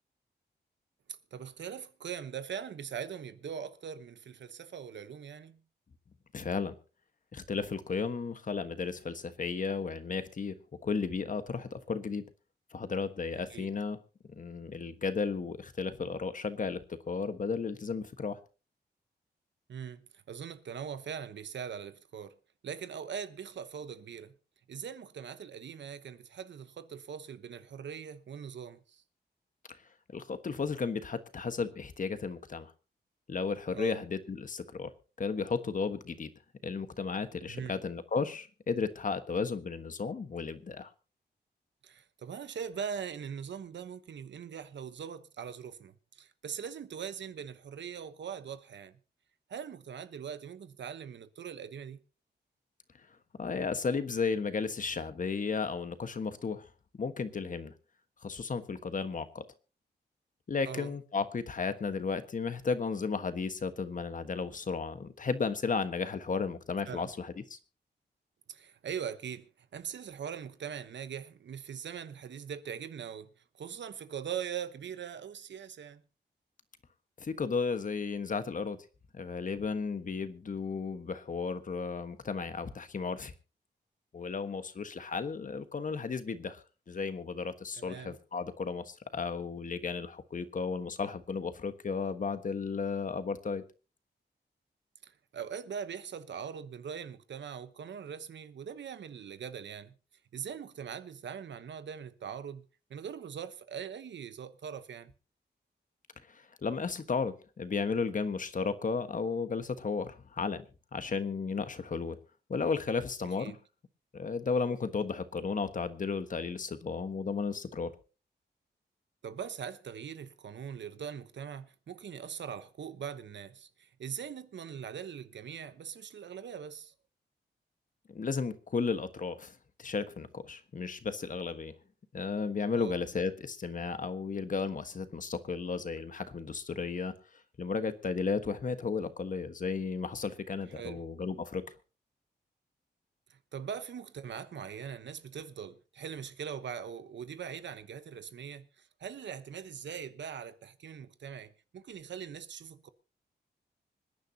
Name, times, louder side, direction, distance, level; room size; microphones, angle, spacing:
voice 1, 1.3-5.6 13.5-13.7 19.7-22.3 22.6-24.3 24.7-29.0 33.7-34.0 37.5-37.8 41.8-48.9 49.5-52.0 60.7-60.9 66.9-67.1 68.5-73.3 73.6-76.0 87.8-88.1 95.0-99.9 100.3-105.1 113.4-113.6 119.2-126.9 132.8-133.0 140.8-141.0 143.3-152.9, right 7 dB, 85° right, 1.0 m, -41 dB
voice 2, 6.3-6.7 7.3-10.6 10.8-12.2 12.7-14.0 14.3-18.4 30.1-32.7 33.3-34.9 35.2-36.3 36.6-40.9 53.4-56.7 57.0-57.7 58.2-59.4 60.5-67.6 77.2-78.8 79.1-83.3 84.1-93.6 106.3-110.7 110.9-112.2 112.5-113.6 114.1-117.9 128.1-131.7 132.1-137.1 137.6-141.6, left 5 dB, 45° left, 1.4 m, -34 dB
25.5 x 10.5 x 2.8 m
wide cardioid pair, 125°, 18 cm